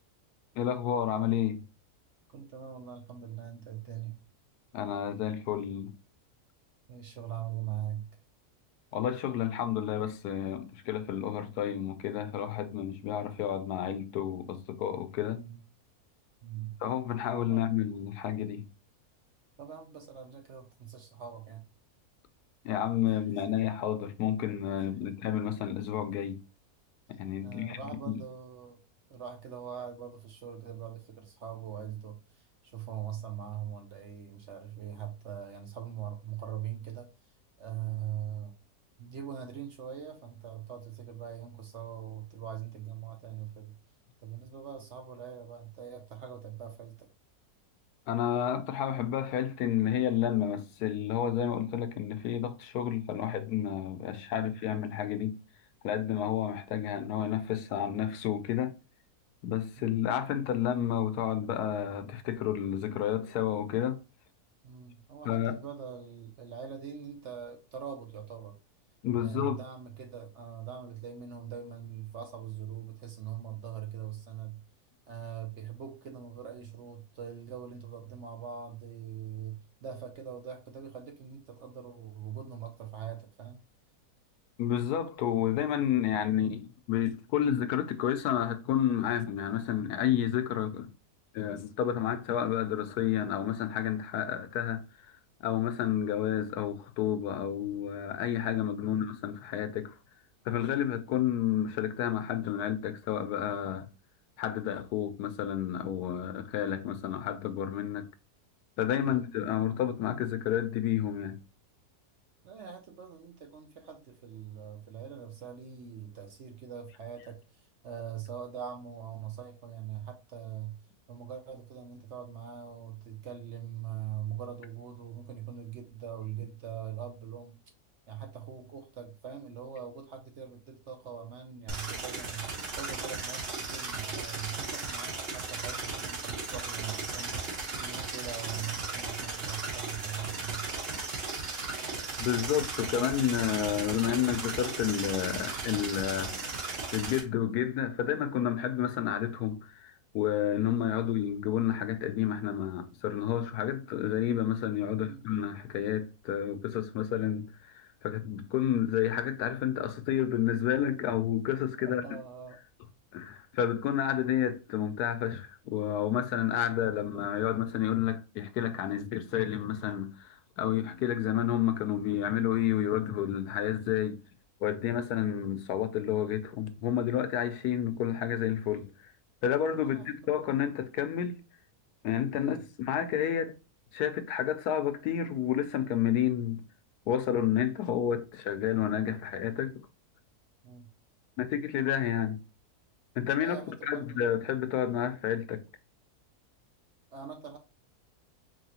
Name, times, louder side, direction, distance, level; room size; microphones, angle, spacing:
voice 1, 0.6-1.6 4.7-5.9 8.9-15.4 16.8-18.7 22.6-26.4 27.2-27.8 28.1-28.2 48.1-55.4 55.8-58.7 59.4-64.0 65.3-65.6 69.0-69.6 84.6-90.9 91.3-95.1 95.4-99.9 100.5-103.9 104.4-108.1 108.8-111.4 142.2-146.4 146.9-162.0 163.1-174.2 174.6-178.9 179.4-181.4 182.0-183.6 183.9-186.6 187.1-189.8 191.4-192.4 193.2-195.6, left 10 dB, 80° left, 1.1 m, -30 dB
voice 2, 2.3-4.2 6.9-8.1 15.2-15.6 16.4-16.8 17.5-17.6 19.6-21.7 27.4-28.8 29.1-32.5 32.7-37.1 37.6-38.6 39.0-43.8 44.2-47.1 54.3-54.5 59.8-59.9 64.6-68.6 69.2-74.6 75.1-83.6 98.8-99.0 109.0-109.5 112.4-120.8 121.1-127.5 128.1-140.7 154.9-155.2 161.8-162.6 179.8-180.4 182.4-182.6 190.6-190.9 193.4-194.3 197.1-197.6, right 9 dB, 60° right, 0.8 m, -42 dB
sound 1, 131.7-147.2, right 3 dB, 45° right, 1.1 m, -36 dB
4.8 x 3.0 x 2.8 m
omnidirectional pair, 1.6 m